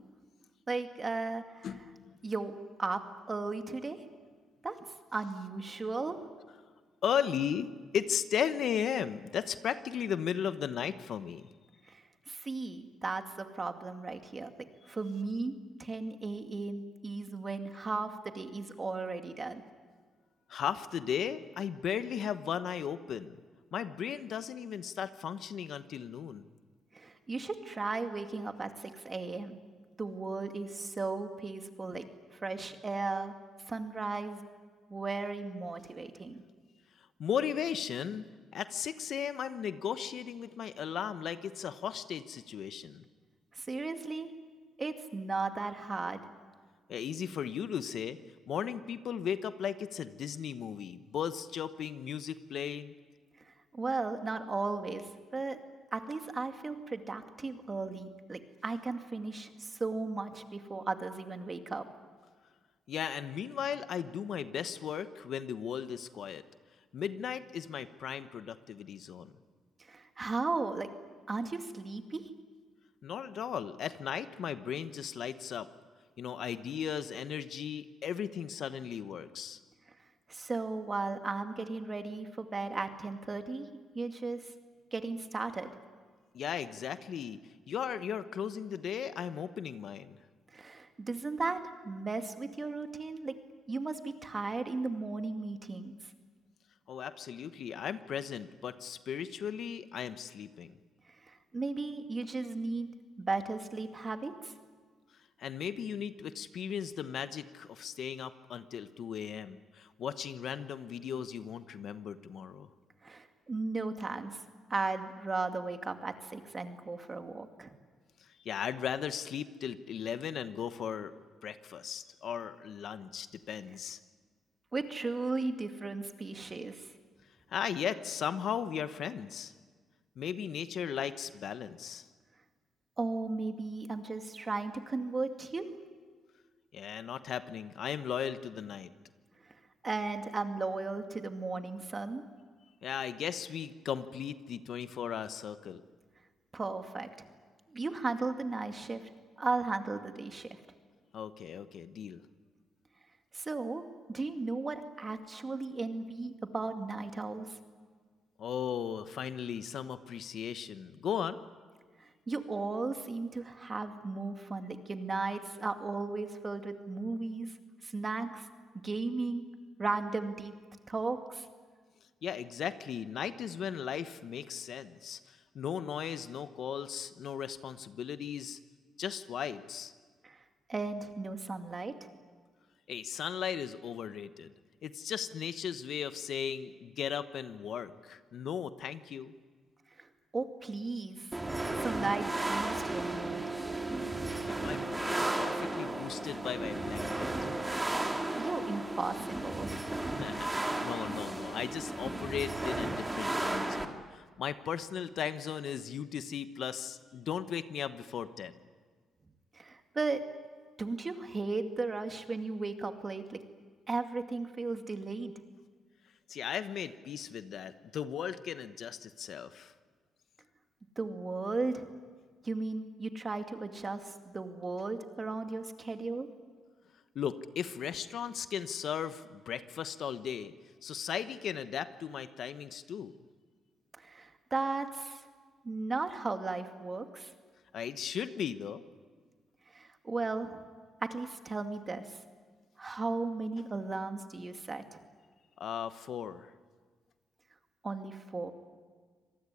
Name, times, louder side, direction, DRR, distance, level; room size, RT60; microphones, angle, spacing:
voice 1, 0.7-1.7 2.2-4.0 4.6-4.8 5.1-6.2 11.9-14.5 14.9-15.5 15.8-19.6 26.9-29.6 30.0-32.0 32.3-33.3 33.7-34.4 34.9-36.4 43.5-44.3 44.8-46.2 53.5-55.6 55.9-61.9 69.9-70.9 71.3-72.3 80.3-83.7 83.9-84.5 84.9-85.8 90.5-93.3 93.7-96.0 101.2-102.9 103.2-104.5 113.0-114.4 114.7-117.7 124.7-126.9 133.0-135.7 139.8-142.2 146.5-147.1 147.7-149.1 149.4-150.6 153.3-157.6 162.0-167.6 167.8-168.5 168.7-169.4 169.8-170.6 170.9-171.5 180.2-182.1 190.0-191.4 191.7-193.6 198.4-199.7 209.5-210.2 210.8-213.4 213.9-215.3 221.0-221.9 222.4-226.3 234.0-235.2 235.6-237.3 239.7-240.6 241.0-242.2 242.8-245.0 247.8-248.5, right 3 dB, 30° right, 6 dB, 2.3 m, -36 dB
voice 2, 1.6-2.2 7.0-11.5 20.5-23.4 23.7-26.4 37.0-38.2 38.5-43.1 46.9-48.2 48.5-52.9 62.9-66.4 66.9-69.3 73.0-75.7 76.2-79.6 86.3-90.1 96.9-100.7 105.4-112.7 118.2-121.1 121.4-124.0 127.5-129.5 130.2-132.1 136.7-138.9 142.8-145.8 151.1-152.2 158.4-161.4 172.2-178.6 179.0-179.9 182.9-184.5 184.8-189.3 194.5-197.3 200.1-208.6 216.3-219.7 227.1-230.5 230.8-233.1 237.7-238.8 245.6-246.5, left 8 dB, 65° left, 12 dB, 1.0 m, -36 dB
sound 1, 191.3-203.9, right 2 dB, 15° right, 2.6 m, -34 dB
26.0 x 19.0 x 9.8 m, 1.6 s
cardioid pair, 90°, 0 cm